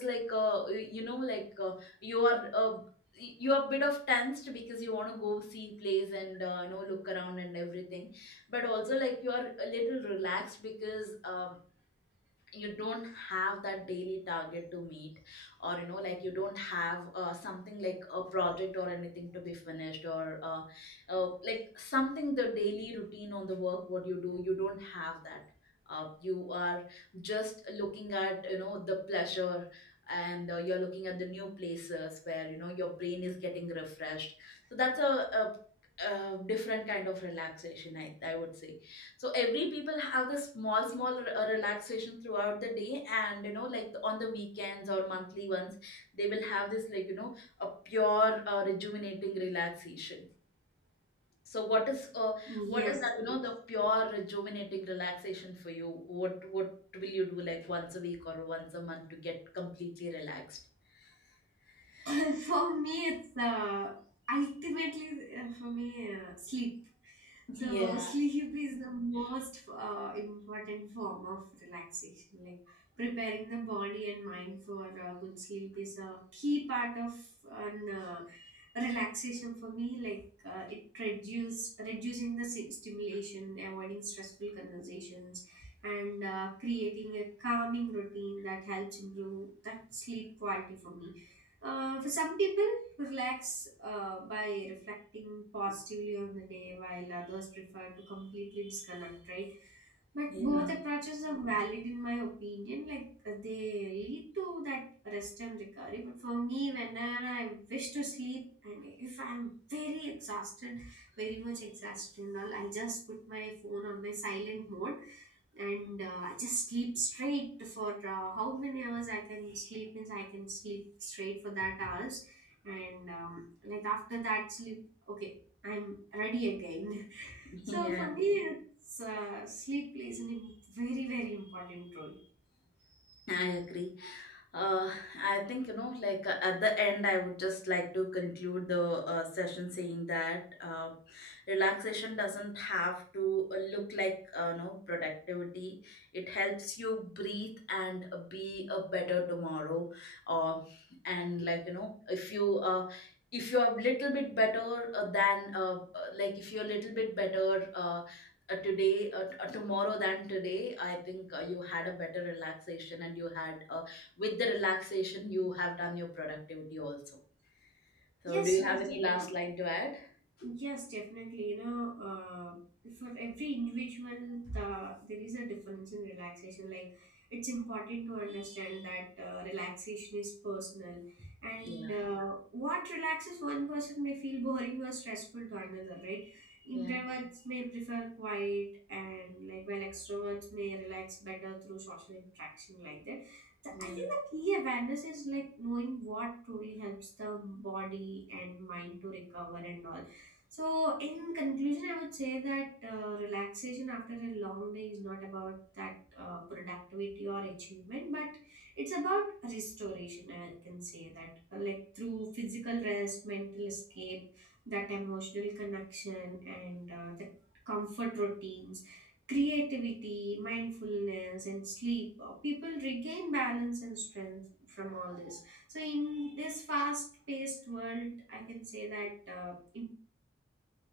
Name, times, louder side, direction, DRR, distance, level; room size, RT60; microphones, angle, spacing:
voice 1, 0.0-2.8 3.1-11.6 12.5-25.4 25.9-35.6 36.0-50.2 51.5-60.6 61.9-62.1 67.5-68.1 100.3-100.7 127.5-128.1 133.3-167.0 168.2-170.1 170.4-170.5 181.6-181.9 186.7-187.0 193.7-194.0, left 1 dB, 55° left, 2 dB, 0.8 m, -35 dB
voice 2, 52.5-53.0 53.3-53.4 62.0-64.0 64.3-66.8 67.0-124.8 125.1-125.3 125.6-128.6 128.9-132.2 133.1-133.2 168.3-169.2 170.4-172.6 172.8-217.3 217.7-229.8, right 2 dB, 75° right, -2 dB, 1.3 m, -38 dB
3.2 x 3.1 x 3.0 m, 0.43 s
head